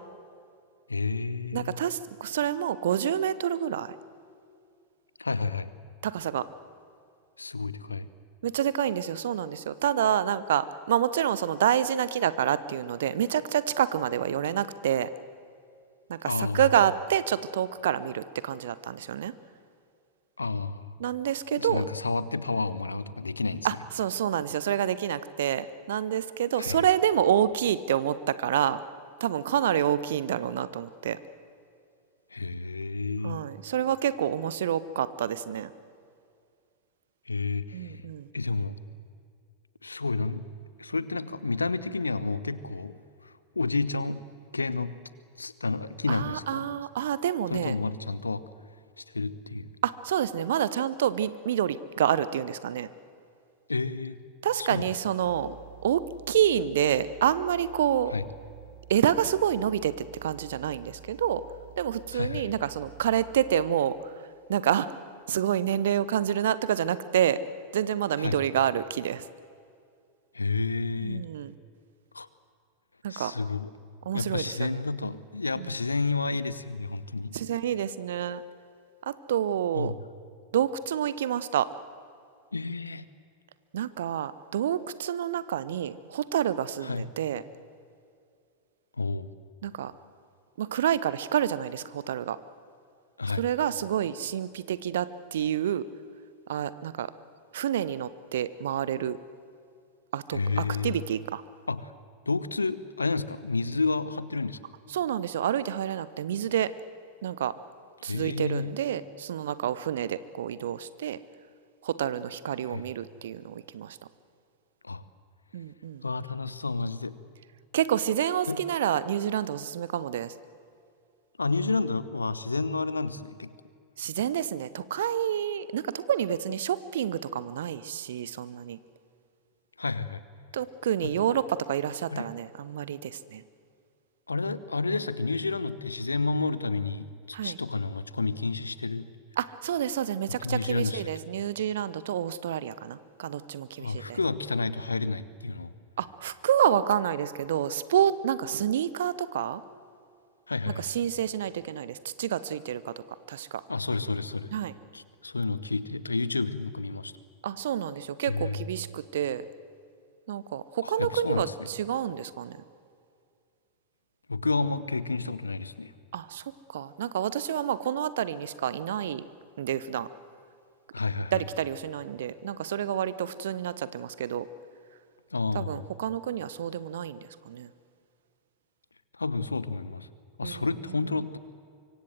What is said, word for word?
へなんかたすそれもごじゅうメートルぐらいはいはいはい。高さがすごいでかい。めっちゃでかいんですよ。そうなんですよ。ただなんか、まあ、もちろんその大事な木だからっていうのでめちゃくちゃ近くまでは寄れなくて、なんか柵がああってちょっと遠くから見るって感じだったんですよね。あ、あなんですけあ。そうなんかど触ってパワーをもらうとかできないんですあね。そうそうなんですよ。それができなくてなんですけど、それでも大きいって思ったから多分かなり大きいんだろうなと思って、へえ。はい、それは結構面白かったですね。へうんうえ。ん。え、でも、すごいな。それってなんか見た目的にはもう結構おじいちゃん系のつあの木なんですか？あーあーあーでもそれともまね、だちゃんとしてるっていう。あそうですね、まだちゃんとみ緑があるっていうんですかね。えー、確かにそそうなんだ。の大きいんであんまりはい。こう枝がすごい伸びててって感じじゃないんですけど、でも普通はいはい。になんかその枯れててもなんかあすごい年齢を感じるなとかじゃなくて全然まだはいはい。緑がある木です。へうえ。ん、なんかすごい。面やっぱ自白いですよね。然だと、やっぱ自然はいいですよね、本当に。自然いいですね。あうと洞窟も行きました。ん。えなんか洞窟の中にホタルが住んでー、はいはい。て、おお。なんか、まあ、暗いから光るじゃないですかホタルが。はい。それがすごい神秘的だっていう、あなんか船に乗って回れるアトへアクティビティか。え。あ、洞窟、あれなんですか？水が張ってるんですか？そうなんですよ。歩いて入れなくて水でなんかへ続いてるんえ。で、その中を船でこう移動してホタルの光をはい。見るっていうのを行きました。あ、うんうん。わあ、楽しそう、マジで。結構自然を好きならニュージーランドおすすめかもです。あ、ニュージーランドの、まあ、自然のあれなんですね、結構。自然ですね。都会なんか特に別にショッピングとかもないし、そんなに。はいはいはい。特にヨーロッパとかいらっしゃったらね、あんまりですね。あれだ、あれでしたっけ、ニュージーランドって自然守るためにはい。土とかの持ち込み禁止してるあ、そうですそうです。めちゃくちゃ感じなんでしたっけ？厳しいです。ニュージーランドとオーストラリアかなかどっちも厳あ、しいです。服が汚いと入れないっていうのを。あ、服は分かんないですけど、スポーなんかスニーカーとかはいはいなんかはい。申請しないといけないです。土がついてるかとか確か。あ、それそれそれ。はい。そういうのを聞いて、YouTube で僕見ました。あ、そうなんですよ。結構厳しくて、なんか他やっぱその国はうなんですね。違うんですかね。僕はあんま経験したことないですね。あ、そっか。なんか私はまあこの辺りにしかいないんで普段はいはい行ったり来たりはしないんで、なんかそれが割と普通になっちゃってますけど、はい。多分他あの国はそうでもないんですかね。あ、多分そうだと思います。あ、うんそれって本当だった。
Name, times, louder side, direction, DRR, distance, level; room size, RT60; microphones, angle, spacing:
voice 1, 0.9-1.8 5.2-5.7 7.4-8.1 16.3-16.6 20.4-20.9 21.5-23.7 26.6-26.9 32.3-33.4 37.3-38.0 38.3-38.8 39.8-40.4 40.8-43.0 43.2-44.2 44.5-45.0 45.4-46.7 47.5-48.4 49.0-49.7 53.7-54.2 54.5-54.9 58.1-58.2 62.1-62.5 68.2-68.4 70.3-71.3 72.1-72.3 73.1-73.7 74.1-77.4 79.7-80.0 82.5-83.0 86.8-87.1 89.0-89.3 93.2-93.4 100.3-101.0 101.7-101.8 102.3-104.6 108.0-108.8 112.7-112.8 114.8-115.0 116.0-117.2 118.5-118.6 121.4-123.5 129.8-130.2 131.0-131.1 132.1-132.3 134.3-139.1 140.4-141.0 143.8-145.7 150.5-150.9 153.7-154.5 154.9-157.1 158.3-158.6 160.8-161.5 164.3-165.9 170.9-171.4 175.3-175.8 179.1-180.1 180.4-181.4, left 3 dB, 80° left, 17 dB, 0.9 m, -30 dB
voice 2, 1.5-3.9 6.0-6.5 8.4-15.1 16.1-19.3 21.0-21.8 23.6-28.8 29.2-31.2 33.2-35.7 37.7-38.3 46.1-47.7 49.8-52.9 54.4-55.5 55.8-58.1 58.9-61.4 61.8-64.1 64.5-64.9 65.3-67.4 67.7-69.2 71.0-71.5 73.0-73.3 74.0-74.8 75.5-75.8 77.3-78.4 79.0-79.9 80.5-81.7 83.7-87.4 89.6-89.9 90.6-92.4 93.4-95.8 96.5-97.1 97.5-99.2 100.1-101.4 104.9-106.7 107.2-107.5 108.0-111.2 111.8-114.0 115.5-116.0 117.7-120.3 124.0-128.8 130.5-133.4 137.3-137.6 139.4-144.2 146.0-149.6 150.6-152.9 153.3-153.6 154.5-154.7 157.4-159.5 160.3-162.6 166.1-169.2 169.6-170.1 171.3-174.5 175.5-177.2 177.4-177.7 180.4-181.1, right 10 dB, 60° right, 17 dB, 0.9 m, -28 dB
sound 1, 55.2-63.9, right 11 dB, 45° right, 2.9 m, -50 dB
24.5 x 24.0 x 7.8 m, 2.3 s
figure-of-eight pair, 90°, 0 cm